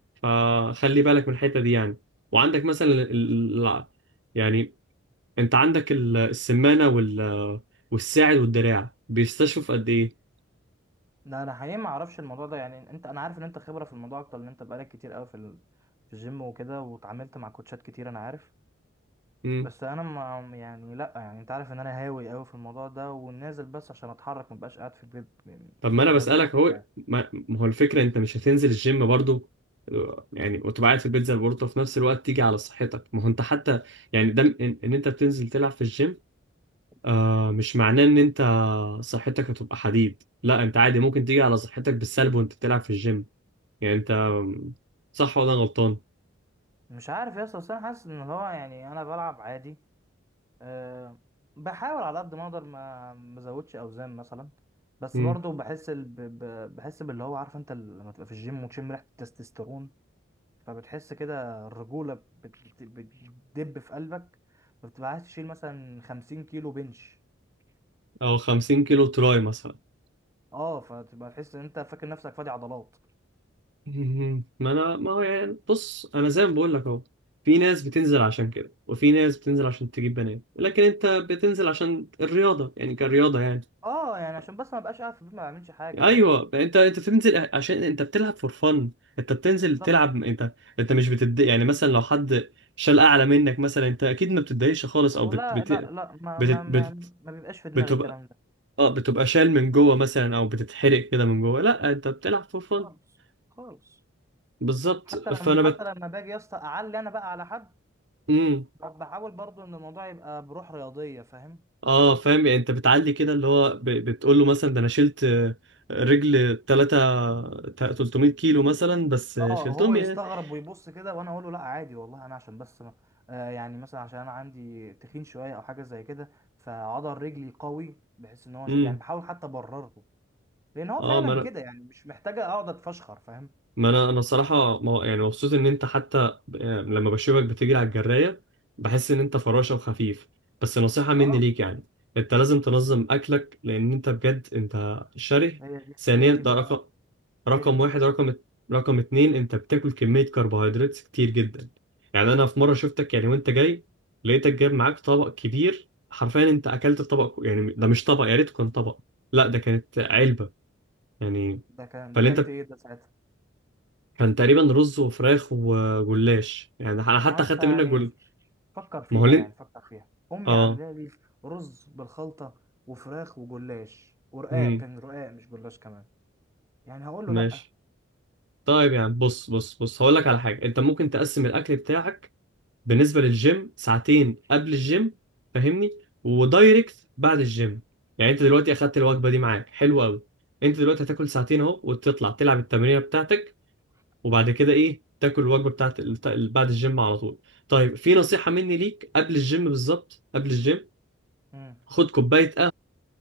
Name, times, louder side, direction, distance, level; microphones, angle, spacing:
voice 1, 0.2-2.0 2.3-3.9 4.3-4.7 5.4-7.6 7.9-10.1 19.4-19.7 25.8-26.8 27.1-29.4 29.9-36.2 37.0-40.1 40.4-43.2 43.8-44.7 45.1-46.0 55.1-55.3 68.2-69.7 73.9-77.0 77.5-83.6 85.9-88.9 89.2-90.5 90.8-92.5 92.8-95.4 95.7-95.8 96.4-96.9 97.8-98.1 98.8-102.9 104.6-105.2 105.5-105.7 108.3-108.6 111.8-115.5 115.9-120.2 128.7-129.0 131.0-131.5 133.8-138.4 138.8-140.2 140.6-141.7 142.2-145.6 146.0-146.8 147.5-148.4 148.7-151.7 152.1-153.8 154.2-155.8 156.1-159.0 159.3-160.5 161.2-161.6 162.2-162.5 164.2-168.1 169.1-169.5 170.5-170.8 174.5-174.8 177.3-177.6 178.7-182.2 182.9-185.1 185.5-186.9 187.2-187.8 188.2-190.2 190.6-193.5 194.2-197.4 197.7-200.0 200.3-200.8 201.9-202.7, right 2 dB, 60° right, 2.4 m, -22 dB
voice 2, 11.2-15.6 16.1-18.5 19.6-25.7 26.0-26.8 46.9-49.8 50.6-51.2 51.6-54.5 55.0-59.9 60.7-64.3 64.6-67.2 70.5-72.9 83.8-86.3 89.8-89.9 95.1-98.3 102.8-103.0 103.6-104.0 105.1-107.7 108.8-111.6 119.4-122.9 123.3-129.9 130.7-133.5 141.2-141.4 145.6-146.7 147.5-147.9 161.7-163.1 167.2-168.0 168.7-169.5 169.9-170.0 170.3-171.1 171.4-172.5 172.9-176.1 176.9-177.6 201.5-201.8, right 1 dB, 15° right, 7.7 m, -37 dB
head